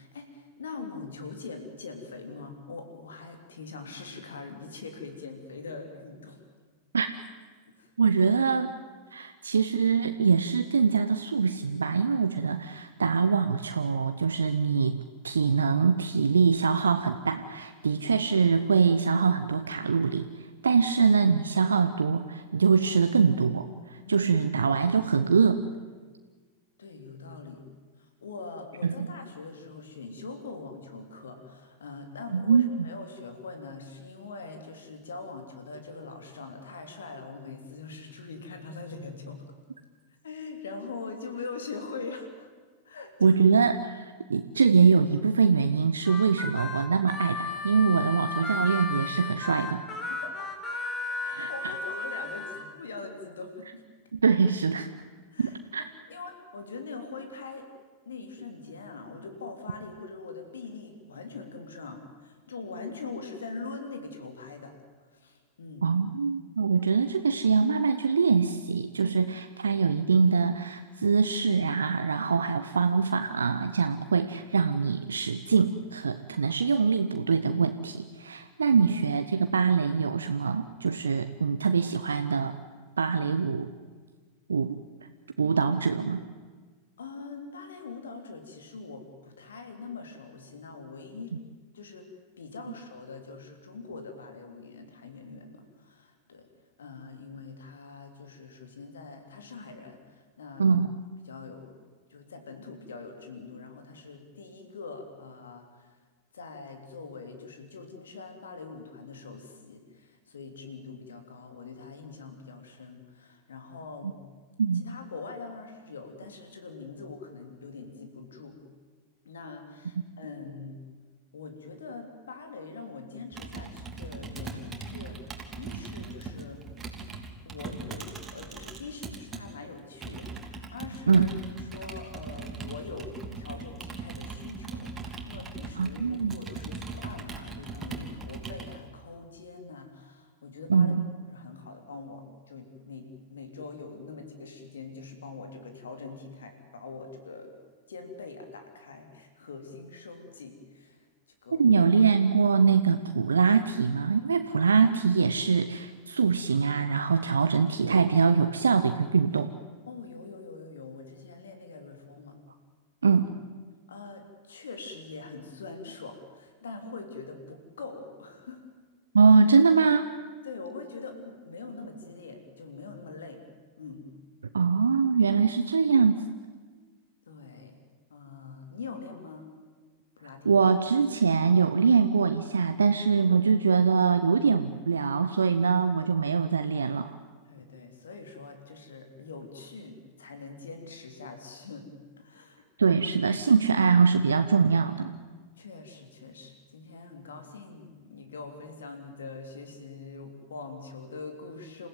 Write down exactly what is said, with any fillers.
哎，那网球减减肥吗？我我还挺想试试看一切可以减肥的运动。我觉得其实也是更加的塑形吧，因为我觉得打网球就是你体能体力消耗很大，的确是会消耗很多卡路里，但是呢，你消耗多，你就会吃的更多，就是你打完就很饿。对，有道理。我我在大学的时候选修过网球课，呃，但我为什么没有学会呢？是因为就是教网球的这个老师长得太帅了，我每次就是注意看他的脸就好，然后就没有学会呀。我觉得这也有一部分原因是为什么我那么爱他，因为我的网球教练也是很帅的。我们怎么两个激不一样的激动？对，是的。因为我觉得那个挥拍那一瞬间啊，我就爆发力或者我的臂力完全跟不上，就完全我是在抡那个球拍的。嗯，哦，我觉得这个是要慢慢去练习，就是它有一定的姿势呀，然后还有方法啊，这样会让你使劲和可能是用力不对的问题。那你学这个芭蕾有什么就是你特别喜欢的芭蕾舞舞舞蹈者吗？呃，芭蕾舞蹈者其实我不太那么熟悉，那我唯一就是比较熟的就是中国的芭蕾舞演员谭元元吧。对，呃，因为他就是首先在他上海人，那嗯，比较有就是在本土比较有知名度，然后他是第一个呃在作为就是旧金山芭蕾舞团的首席，所以知名度比较高，我对他印象比较深。然后其他国外当然是有，但是这个名字我可能有点记不住。那嗯，我觉得芭蕾让我坚持下去的有一个因素就是我有呃，就是一是就是它蛮有趣的，二是呢就嗯，是说呃我有跳过舞台的基础，因为平时工作都是做二嘛，就要处理驼背啊、抠肩呐、我觉得芭蕾舞是很好的，帮我就每每周有那么几个时间，就是帮我这个调整体态，把我这个肩背啊打开，核心收紧，这个我那你有练过那个普拉提吗？因为普拉提也是塑形啊，然后调整体态比较有效的一个运动。哦，有有有有有，我之前练那个 reformer，嗯，呃，确实也很酸爽，但会觉得不够。哦，真的吗？对，我会觉得没有那么激烈，就没有那么累。嗯，哦，原来是这样子。对，呃，你有练吗？普拉提？我之前有练过一下，但是我就觉得有点无聊，所以呢，我就没有再练了。对对，所以说就是有趣才能坚持下去。对，是的，兴趣爱好是比较重要的。确实确实，今天很高兴你给我分享你的学习网球的故事。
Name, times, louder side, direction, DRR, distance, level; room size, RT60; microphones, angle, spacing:
voice 1, 0.0-6.4 7.8-7.9 24.0-24.3 26.8-27.6 28.0-39.5 40.2-42.5 42.8-43.4 50.1-50.5 51.2-53.8 55.3-57.7 58.0-64.7 65.0-65.9 78.7-78.8 87.0-91.4 91.7-92.0 92.4-96.5 96.8-100.7 101.2-101.7 102.1-105.9 106.3-114.2 114.8-118.6 119.2-120.8 121.3-126.6 127.4-131.3 131.7-141.0 141.3-147.5 147.9-151.0 151.4-151.7 159.9-162.4 163.0-163.2 163.9-168.6 170.4-173.4 173.8-174.1 177.3-177.8 178.1-179.5 180.2-180.6 187.5-191.9 192.2-193.0 195.6-201.9, left 4 dB, 65° left, 5 dB, 3.3 m, -43 dB
voice 2, 8.0-8.7 9.1-20.3 20.6-25.6 28.8-29.1 32.3-32.9 43.2-49.8 51.2-51.7 54.1-54.9 55.4-55.8 65.8-82.6 83.0-83.7 84.5-84.8 85.4-86.2 100.6-100.9 114.6-114.9 131.1-131.3 135.8-136.4 140.7-141.0 151.6-159.5 163.0-163.3 169.1-170.1 174.5-176.3 180.4-187.1 192.8-195.1, right 5 dB, 70° right, 9 dB, 0.8 m, -23 dB
Harmonica, 46.0-52.6, left 4 dB, 25° left, 3.8 m, -34 dB
Computer keyboard, 123.3-129.4 130.0-138.8, right 3 dB, 20° right, 3.2 m, -40 dB
28.0 x 15.5 x 9.4 m, 1.5 s
figure-of-eight pair, 90°, 0 cm